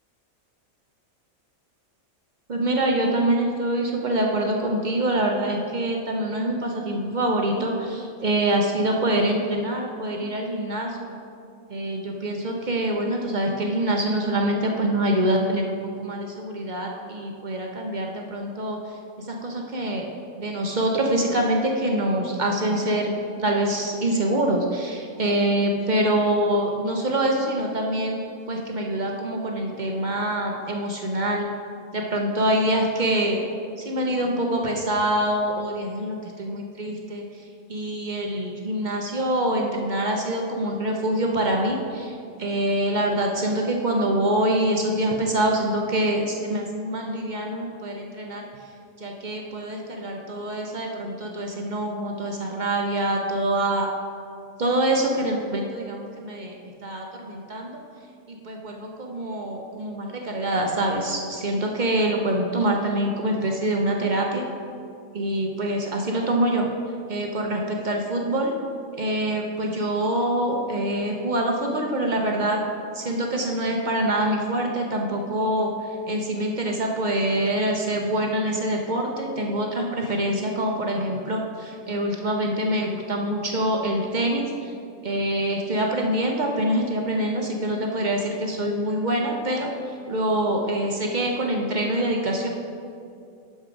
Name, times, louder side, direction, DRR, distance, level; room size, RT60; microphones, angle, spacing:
voice 1, 2.5-11.1 11.7-18.8 19.2-20.0 20.4-23.1 23.4-28.2 28.5-31.5 31.9-33.4 33.8-37.2 37.7-42.1 42.4-48.5 49.0-53.9 54.6-56.6 56.8-57.8 58.3-64.5 65.1-66.7 67.1-68.5 69.0-72.6 72.9-75.7 76.1-84.7 85.0-92.5, right 1 dB, 50° right, 1 dB, 0.6 m, -25 dB
6.5 x 6.2 x 5.1 m, 2.4 s
omnidirectional pair, 1.5 m